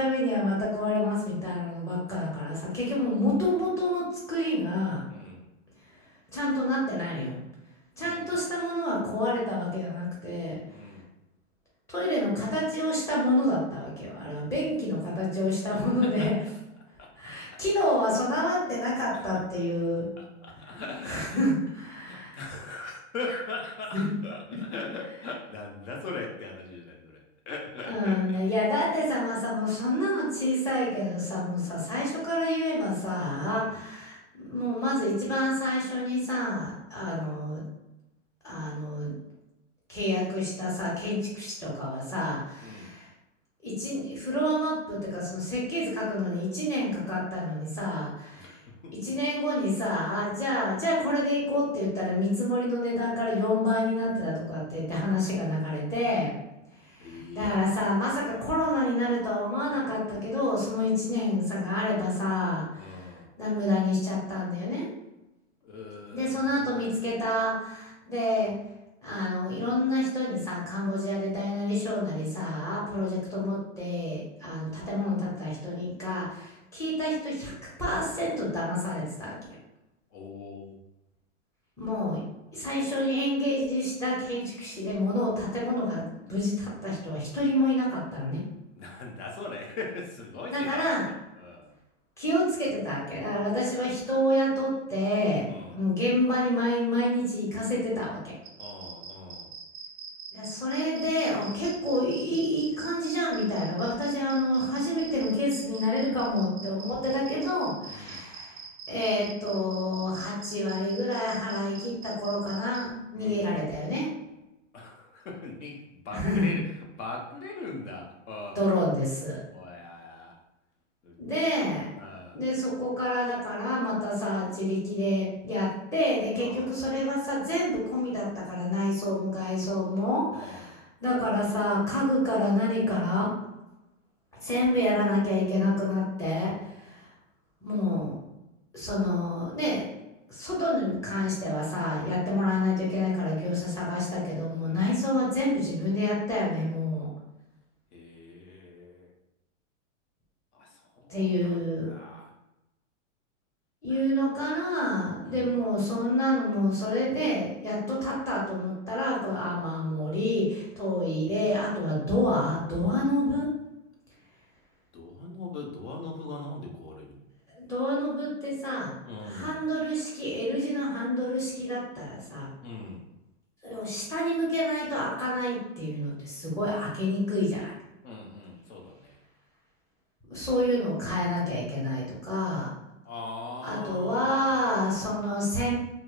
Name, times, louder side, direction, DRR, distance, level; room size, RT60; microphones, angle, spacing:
voice 1, 0.0-5.0 6.3-7.4 8.0-10.6 11.9-16.3 17.2-20.1 21.0-22.4 23.9-24.1 27.8-37.7 38.4-39.1 39.9-43.1 43.6-48.6 49.0-56.4 56.9-64.9 66.1-68.5 69.0-77.5 77.8-79.4 81.8-82.2 82.5-88.4 90.5-91.1 92.2-98.3 100.3-108.6 108.9-114.1 116.1-116.6 118.5-119.4 121.2-121.9 122.3-133.3 134.4-137.1 137.6-138.2 138.7-139.8 140.3-147.1 151.1-151.9 153.8-163.5 167.6-172.5 173.6-177.7 180.3-182.7 183.6-185.8, left 1 dB, 10° left, -6 dB, 0.6 m, -28 dB
voice 2, 5.1-5.5 8.0-8.4 10.7-11.0 15.7-16.3 17.0-17.6 19.1-19.3 20.2-21.4 22.0-28.4 33.4-33.8 42.6-42.9 48.4-48.6 48.8-49.1 57.0-57.6 58.2-58.4 62.7-63.3 65.6-66.7 72.9-73.0 80.1-80.8 88.7-91.7 95.5-95.8 98.6-99.5 107.9-108.2 113.1-113.6 114.7-118.7 119.5-120.4 121.0-121.2 122.0-122.4 126.4-126.8 130.3-130.7 144.7-144.9 147.9-149.1 150.5-151.6 151.8-152.3 153.9-154.0 155.2-155.6 164.9-167.2 169.0-169.6 172.6-173.0 178.0-179.2 183.0-184.7 185.0-185.3, left 3 dB, 65° left, 0 dB, 0.8 m, -41 dB
sound 1, 98.4-112.9, right 5 dB, 35° right, 0.4 m, -43 dB
2.7 x 2.0 x 2.3 m, 0.93 s
hypercardioid pair, 140°, 38 cm